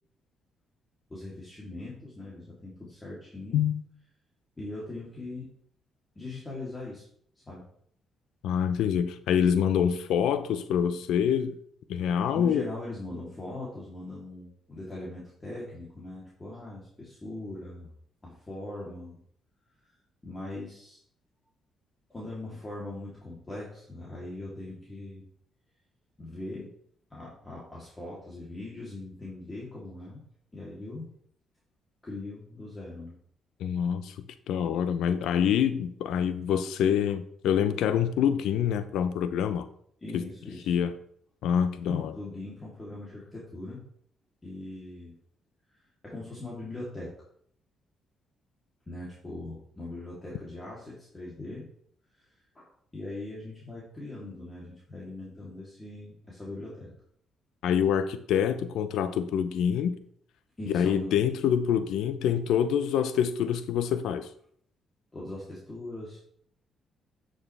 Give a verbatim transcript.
os revestimentos, né? Ele já tem tudo certinho. E eu tenho que digitalizar isso, sabe? Ah, entendi. Aí eles mandam fotos para você, No real? geral, eles mandam fotos, mandam um um detalhamento técnico, né? Tipo, ah, a espessura, a forma. Mas quando é uma forma muito complexa, aí eu tenho que ver a- a- as fotos e vídeos e entender como é. E aí eu crio do zero, né? Nossa, que da hora. Mas aí, aí você. Eu lembro que era um plugin, né, para um programa que, Isso, que isso. ia. Ah, que da É um hora. plugin para um programa de arquitetura e é como se fosse uma biblioteca, né? Tipo, uma biblioteca de assets três D. E aí a gente vai criando, né? A gente vai alimentando esse, essa biblioteca. Aí o arquiteto contrata o plugin, e aí Isso, dentro do plugin tem todas as texturas que você faz. todas as texturas,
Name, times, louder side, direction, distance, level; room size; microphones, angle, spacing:
voice 1, 1.1-3.6 4.6-5.5 6.1-7.1 7.4-7.6 12.3-17.9 18.2-19.2 20.2-21.0 22.1-25.2 26.2-26.7 27.1-30.2 30.5-31.1 32.0-33.2 40.0-40.8 41.8-43.8 44.4-45.2 46.0-47.1 48.9-51.7 52.1-52.3 52.5-56.9 60.6-61.2 65.1-66.2, left 2 dB, 20° left, 3.1 m, -40 dB
voice 2, 8.4-11.6 11.9-12.6 33.6-34.1 34.5-39.7 40.1-40.3 40.7-40.9 41.4-42.2 57.6-60.0 60.7-64.3, left 8 dB, 85° left, 0.7 m, -26 dB
11.0 x 6.5 x 3.4 m
cardioid pair, 90°, 0 cm